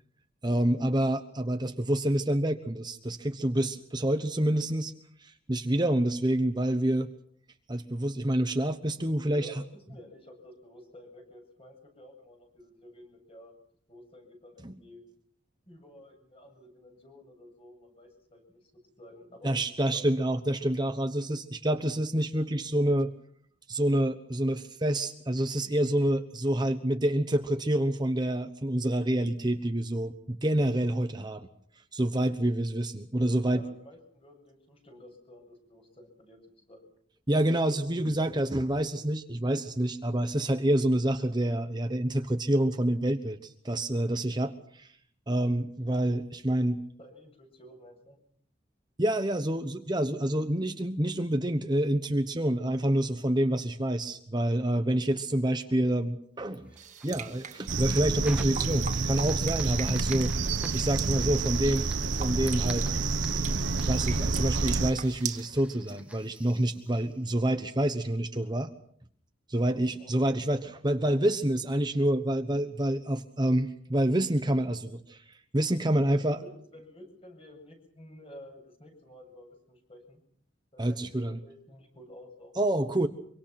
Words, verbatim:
Ähm, aber, aber das Bewusstsein ist dann weg und das, das kriegst du bis, bis heute zumindest nicht wieder. Und deswegen, weil wir als bewusst, ich meine, im Schlaf bist du vielleicht. Ja, das wissen wir nicht, ob das Bewusstsein weg ist. Ich meine, es gibt ja auch immer noch diese Theorien mit, ja, das Bewusstsein geht dann irgendwie über eine andere Dimension oder so, man weiß es halt nicht sozusagen. Aber das, das stimmt auch, das stimmt auch. Also es ist, ich glaube, das ist nicht wirklich so eine, so eine, so eine fest, also es ist eher so eine, so halt mit der Interpretierung von der, von unserer Realität, die wir so generell heute haben, soweit wir es wissen oder soweit. Ja, genau, also wie du gesagt hast, man weiß es nicht, ich weiß es nicht, aber es ist halt eher so eine Sache der, ja, der Interpretierung von dem Weltbild, das, äh, das ich habe. Ähm, weil ich meine. Ja, ja, so, so, ja so, also nicht, nicht unbedingt äh, Intuition, einfach nur so von dem, was ich weiß. Weil äh, wenn ich jetzt zum Beispiel, ähm, ja, oder vielleicht auch Intuition, kann auch sein, aber halt so, ich sag's mal so, von dem, von dem halt. Weiß ich, zum Beispiel, ich weiß nicht, wie es ist, tot zu sein, weil ich noch nicht, weil soweit ich weiß, ich noch nicht tot war. Soweit ich, soweit ich weiß. Weil, weil Wissen ist eigentlich nur, weil, weil, weil, auf, ähm, weil Wissen kann man, also Wissen kann man einfach. Wenn du willst, können wir im nächsten, äh, das nächste Mal über Wissen sprechen. Hört sich gut an. Oh, cool.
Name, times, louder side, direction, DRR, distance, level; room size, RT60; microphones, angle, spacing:
voice 1, 0.4-4.9 5.2-7.1 7.7-9.5 14.6-14.7 19.4-23.1 23.7-31.5 31.9-33.6 37.3-44.9 45.3-46.8 49.0-56.7 57.0-60.3 60.7-62.9 63.8-68.7 69.5-76.4 80.8-81.4 82.6-83.1, right 1 dB, 25° right, 7 dB, 1.1 m, -27 dB
voice 2, 9.3-13.5 13.9-15.0 15.7-20.0 33.4-36.8 47.0-48.2 69.6-70.1 76.2-80.2 80.7-82.5, left 1 dB, 30° left, 3 dB, 8.0 m, -51 dB
Fire, 56.5-67.9, right 2 dB, 5° right, 2.0 m, -50 dB
sound 1, 56.8-65.5, right 8 dB, 40° right, 2.1 m, -42 dB
sound 2, 57.7-64.9, right 3 dB, 75° right, 1.0 m, -29 dB
25.5 x 24.5 x 6.0 m, 0.63 s
head